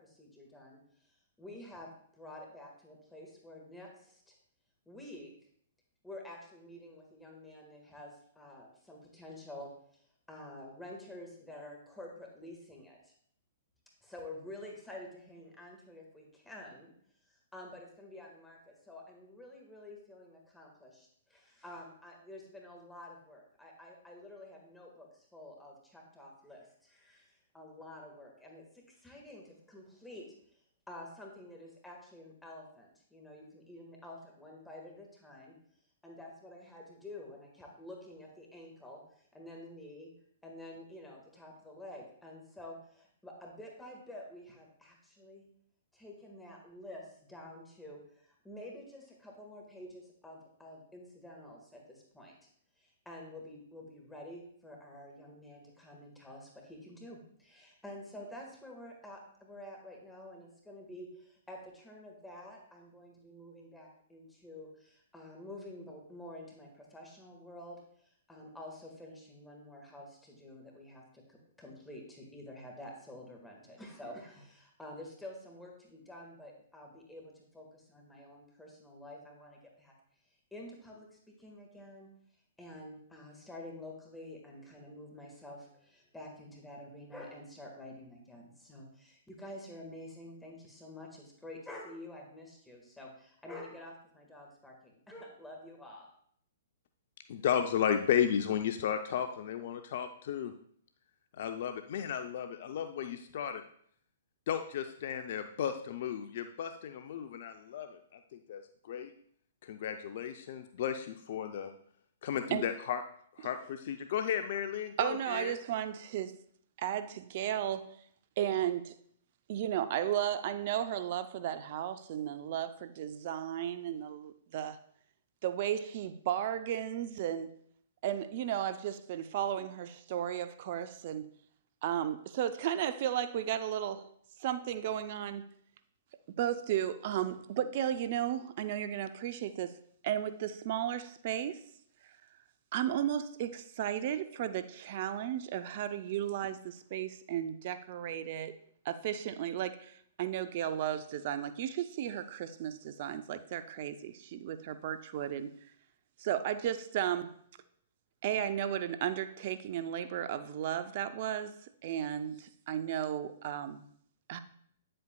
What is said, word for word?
procedure done, we have brought it back to a place where next week we're actually meeting with a young man that has uh, some potential uh, renters that are corporate leasing it. So we're really excited to hang on to it if we can, um, but it's going to be on the market. So I'm really, really feeling accomplished. Um, I, there's been a lot of work. I, I, I literally have notebooks full of checked off lists. A lot of work, and it's exciting to complete uh, something that is actually an elephant. You know, you can eat an elephant one bite at a time, and that's what I had to do. And I kept looking at the ankle, and then the knee, and then, you know, the top of the leg. And so, a bit by bit, we have actually taken that list down to maybe just a couple more pages of, of incidentals at this point. And we'll be, we'll be ready for our young man to come and tell us what he can do. And so that's where we're at, we're at right now, and it's going to be, at the turn of that, I'm going to be moving back into, uh, moving more into my professional world, um, also finishing one more house to do that we have to co complete to either have that sold or rented. So uh, there's still some work to be done, but I'll be able to focus on my own personal life. I want to get back into public speaking again, and uh, starting locally, and kind of move myself back into that arena and start writing again. So you guys are amazing. Thank you so much. It's great to see you. I've missed you. So I'm going to get off with my dogs barking. Love you all. Dogs are like babies. When you start talking, they want to talk too. I love it. Man, I love it. I love the way you started. Don't just stand there, bust a move. You're busting a move, and I love it. I think that's great. Congratulations. Bless you for the coming through and, that heart heart procedure. Go ahead, Mary Lynn. Oh, no, I just wanted to add to Gail. And, you know, I love, I know her love for that house, and the love for design, and the the the way she bargains, and and you know, I've just been following her story, of course, and um, so it's kind of, I feel like we got a little something going on. Both do. Um, but Gail, you know, I know you're going to appreciate this, and with the smaller space, I'm almost excited for the challenge of how to utilize the space and decorate it efficiently. Like, I know Gail loves design. Like, you should see her Christmas designs. Like, they're crazy. She with her birchwood. And so I just, um, A, I know what an undertaking and labor of love that was. And I know um,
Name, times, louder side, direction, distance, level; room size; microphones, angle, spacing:
voice 1, 0.0-1.9 2.2-4.3 4.9-5.3 6.0-13.1 14.0-16.9 17.3-30.6 30.9-35.5 36.0-40.1 40.4-45.5 45.9-52.4 52.8-79.9 80.5-82.1 82.6-96.1, left 1 dB, 5° left, 1.6 m, -49 dB
voice 2, 97.3-100.5 101.4-103.6 104.5-108.6 108.9-109.1 109.6-111.7 112.2-113.0 113.4-115.6, left 9 dB, 55° left, 0.5 m, -34 dB
voice 3, 115.0-116.4 116.8-118.0 118.4-119.0 119.5-124.8 125.4-127.5 128.0-131.3 131.8-134.1 134.4-135.5 136.4-141.6 142.0-142.1 142.7-148.5 148.8-155.5 156.2-157.3 158.2-161.5 161.8-163.8 164.3-164.4, right 10 dB, 50° right, 0.4 m, -34 dB
9.2 x 7.6 x 2.2 m
figure-of-eight pair, 120°, 0 cm